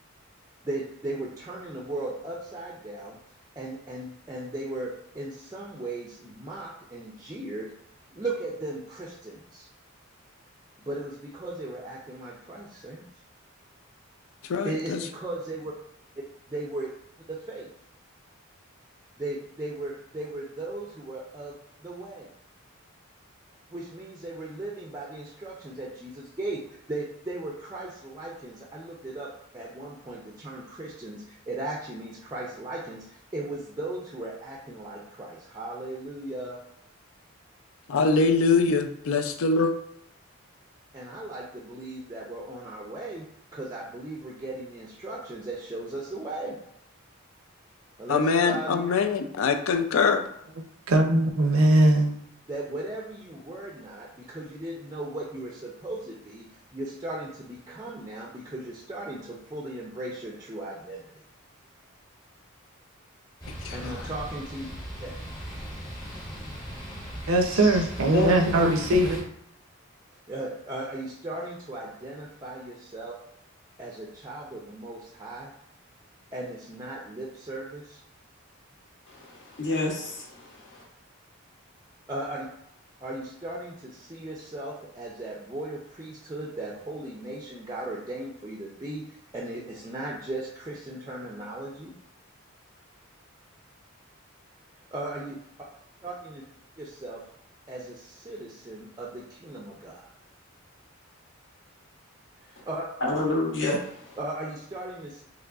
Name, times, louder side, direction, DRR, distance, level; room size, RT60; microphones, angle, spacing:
voice 1, 0.6-3.2 3.6-7.7 8.1-9.7 10.8-13.0 14.6-15.7 16.5-16.9 17.3-17.7 19.2-21.5 21.8-22.3 23.7-36.6 40.9-46.6 48.0-48.9 52.5-56.5 56.7-61.2 63.7-64.7 65.0-65.2 70.3-73.2 73.8-75.5 76.3-78.0 82.1-82.5 83.0-91.9 94.9-95.4 96.0-96.4 96.8-97.2 97.7-100.1 102.4-102.9 104.2-105.2, right 2 dB, 15° right, -4 dB, 0.4 m, -37 dB
voice 2, 14.5-15.0 37.9-39.7 48.1-50.2 63.6-63.8, left 4 dB, 70° left, 8 dB, 0.4 m, -23 dB
voice 3, 50.9-52.1 67.3-69.2, right 1 dB, 75° right, 4 dB, 0.5 m, -20 dB
sound 1, 63.4-69.2, equal, 20° left, 0.8 m, -38 dB
voice 4, 68.1-68.5 79.1-80.8 103.0-104.2, left 2 dB, 55° left, -2 dB, 0.8 m, -29 dB
3.7 x 3.0 x 2.3 m, 0.74 s
head